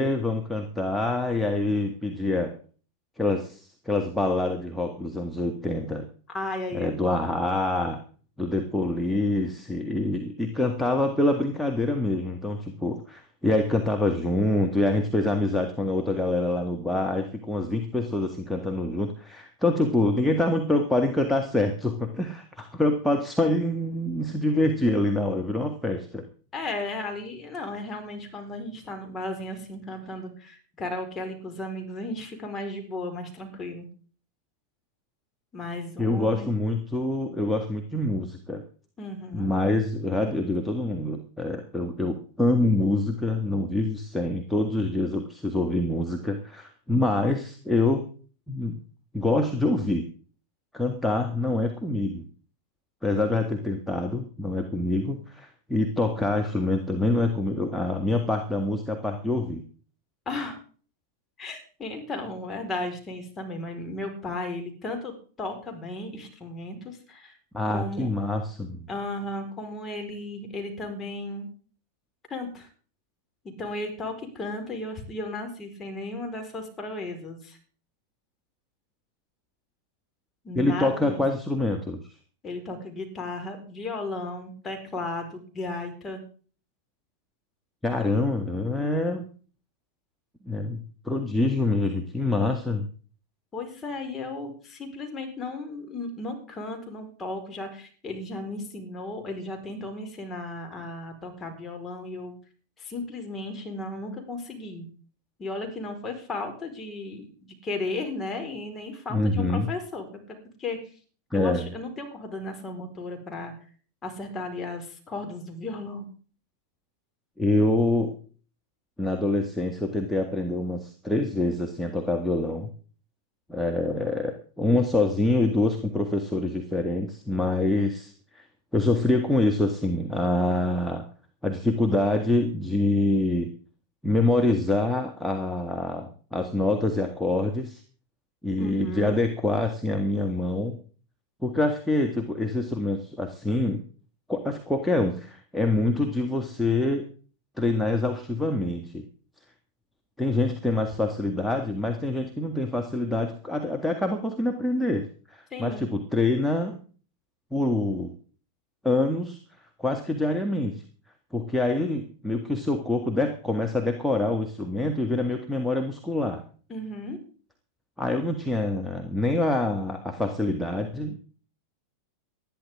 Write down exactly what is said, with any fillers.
vamos cantar, e aí pedia aquelas, aquelas baladas de rock dos anos oitenta, Ai, aí é, é do bom. A-Ha, do The Police, e, e cantava pela brincadeira mesmo. Então, tipo, e aí cantava junto, e a gente fez amizade com a outra galera lá no bar, aí ficou umas vinte pessoas assim cantando junto. Então, tipo, ninguém tá muito preocupado em cantar certo, tá preocupado só em, em se divertir ali na hora, virou uma festa. É, ali, não, é realmente quando a gente tá no barzinho assim, cantando karaokê ali com os amigos, a gente fica mais de boa, mais tranquilo. Mas Eu gosto o. muito, eu gosto muito de música. Uhum. Mas eu já- eu digo a todo mundo, é, eu, eu amo música, não vivo sem, todos os dias eu preciso ouvir música, mas eu gosto de ouvir. Cantar não é comigo. Apesar de eu já ter tentado, não é comigo. E tocar instrumento também não é comigo. A minha parte da música é a parte de ouvir. Então, verdade, tem isso também. Mas meu pai, ele tanto toca bem instrumentos, Ah, que como, massa! aham, como ele, ele também canta. Então ele toca e canta e eu, e eu nasci sem nenhuma dessas proezas. Ele Nada toca quais disso. instrumentos? Ele toca guitarra, violão, teclado, gaita. Caramba, é, é prodígio mesmo, que massa! Pois é, e eu simplesmente não, não canto, não toco. Já, ele já me ensinou, ele já tentou me ensinar a tocar violão e eu simplesmente não, nunca consegui. E olha que não foi falta de, de querer, né? E nem falta de um Uhum. professor, foi porque eu acho, eu É, não tenho coordenação motora para acertar ali as cordas do violão. eu, na adolescência, eu tentei aprender umas três vezes assim a tocar violão. É, uma sozinho e duas com professores diferentes, mas eu sofria com isso, assim, a, a dificuldade de memorizar a- as notas e acordes e de Uhum, adequar, assim, a minha mão, porque eu acho que, tipo, esses instrumentos, assim, qu- acho que qualquer um, é muito de você treinar exaustivamente. Tem gente que tem mais facilidade, mas tem gente que não tem facilidade, até até acaba conseguindo aprender. Mas, sim. tipo, treina por anos, quase que diariamente. Porque aí meio que o seu corpo de- começa a decorar o instrumento e vira meio que memória muscular. Uhum. Aí eu não tinha nem a, a facilidade,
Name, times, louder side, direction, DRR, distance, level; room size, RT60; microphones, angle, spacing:
voice 1, 0.0-2.5 3.2-6.1 6.7-8.0 8.4-26.2 36.0-38.6 39.3-48.1 48.5-48.8 49.1-50.1 50.7-52.3 53.0-59.6 67.5-68.9 80.6-82.0 87.8-89.3 90.4-92.9 109.1-109.7 111.3-111.6 117.4-118.2 119.0-122.7 123.5-128.4 128.7-131.0 131.4-133.5 134.0-137.8 138.4-140.8 141.4-143.8 144.3-147.1 147.6-149.0 150.2-156.8 157.5-158.1 158.8-159.4 159.8-160.8 161.3-166.4 168.0-171.2, left 2 dB, ahead, 2 dB, 1.9 m, -26 dB
voice 2, 6.3-7.2 26.5-33.9 35.5-36.5 39.0-39.5 60.3-60.6 61.4-67.3 67.7-68.1 68.9-71.5 72.3-72.7 73.4-77.6 80.4-81.2 82.4-86.2 93.5-102.3 102.8-104.9 105.4-110.8 111.3-113.5 114.0-116.1 138.6-139.1 155.5-155.9 166.7-167.2, left 2 dB, 20° left, 4 dB, 4.7 m, -35 dB
20.0 x 13.0 x 3.7 m, 0.41 s
figure-of-eight pair, 90°, 0 cm